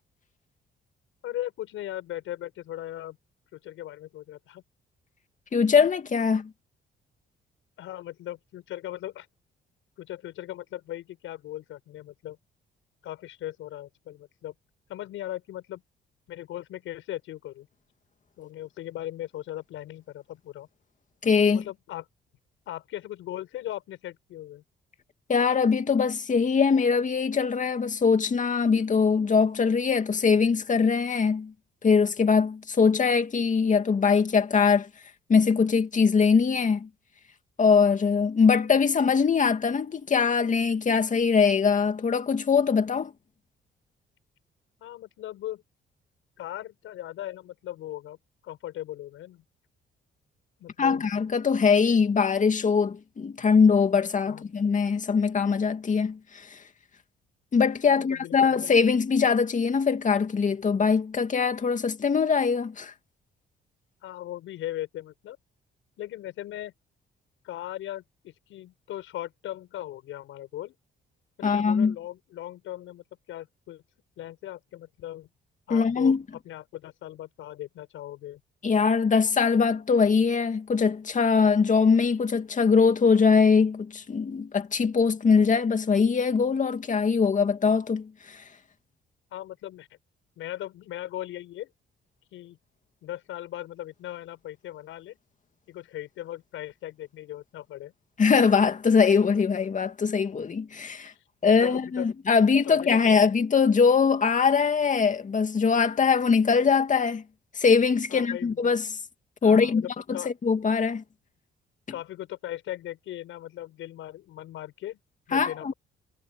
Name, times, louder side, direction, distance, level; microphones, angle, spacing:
voice 1, 1.2-3.2 3.5-4.6 7.8-9.3 10.0-12.4 13.0-14.5 14.9-15.8 16.3-17.7 18.4-20.7 21.5-22.0 22.7-24.6 44.8-45.6 46.4-48.2 48.4-49.4 50.6-51.0 54.3-54.5 57.9-58.5 64.0-65.4 66.0-66.7 67.4-70.7 71.4-73.8 74.2-75.3 75.7-76.1 76.4-78.4 89.3-89.9 90.4-91.7 92.3-92.6 93.0-95.2 95.7-97.9 101.0-101.1 101.4-102.1 102.6-103.2 108.1-108.6 109.4-110.3 111.9-115.0 115.3-115.7, left 13 dB, 85° left, 6.5 m, -38 dB
voice 2, 5.5-6.5 21.2-21.6 25.3-31.5 31.8-34.9 35.3-36.9 37.6-43.1 50.8-56.6 57.5-62.9 71.4-71.9 75.7-76.2 78.6-88.4 98.2-101.1 101.4-107.2 107.5-109.0 109.4-111.0 115.3-115.7, left 5 dB, 40° left, 2.4 m, -22 dB
cardioid pair, 90°, 20 cm